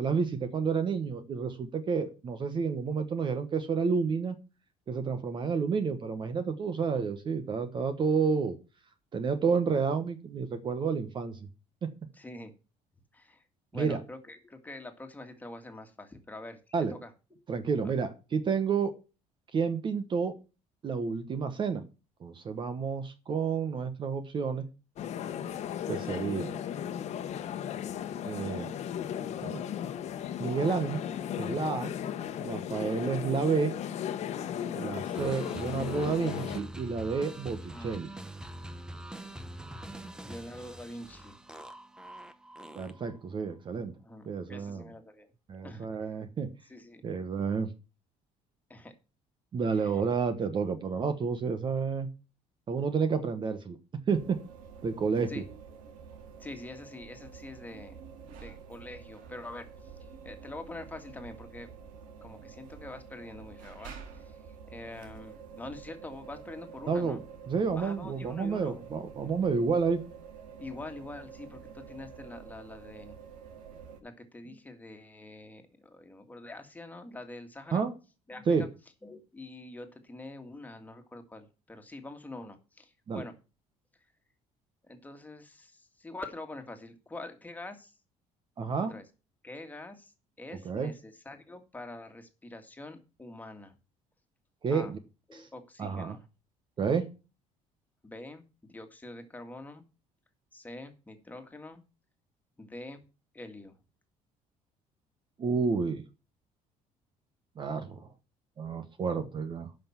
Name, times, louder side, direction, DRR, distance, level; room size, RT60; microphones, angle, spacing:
voice 1, 0.0-4.4 4.9-8.6 9.1-11.4 11.8-11.9 13.7-14.0 16.7-16.9 17.5-18.9 19.5-20.3 20.8-21.8 22.2-24.6 25.9-26.5 28.2-28.7 29.4-29.6 30.4-31.0 31.4-31.9 32.4-33.7 34.7-38.1 42.7-43.9 44.3-44.8 45.5-46.5 47.0-47.7 49.5-52.1 52.7-53.8 54.1-54.4 54.8-55.4 66.9-67.2 67.5-70.0 77.7-77.9 78.5-78.7 83.1-83.2 88.6-88.9 90.6-90.9 94.6-95.0 95.3-95.5 95.8-96.2 96.8-97.1 105.4-106.0 107.6-108.1 108.6-109.7, right 5 dB, 35° right, 9 dB, 1.2 m, -30 dB
voice 2, 12.1-12.5 13.1-13.4 13.7-17.4 17.8-17.9 30.7-30.8 31.6-31.9 37.7-38.2 40.3-41.4 44.0-45.3 45.6-45.9 46.7-47.0 48.7-48.9 49.7-50.0 55.3-55.4 55.7-56.0 56.4-58.0 58.3-61.7 62.2-64.4 64.7-67.2 67.7-68.9 70.6-73.1 74.0-77.9 78.3-78.7 79.0-83.4 84.8-87.9 88.8-89.0 89.4-93.7 94.7-94.9 95.3-96.3 98.0-99.8 100.5-101.8 102.6-103.0 103.3-103.7, left 2 dB, 10° left, 6 dB, 1.9 m, -45 dB
sound 1, 25.0-36.6, left 9 dB, 55° left, 1.3 m, -36 dB
sound 2, 35.1-43.2, right 1 dB, 5° right, 0.9 m, -44 dB
sound 3, 54.1-74.0, right 6 dB, 80° right, 2.3 m, -48 dB
10.5 x 5.9 x 7.3 m, 0.32 s
cardioid pair, 130°, 14 cm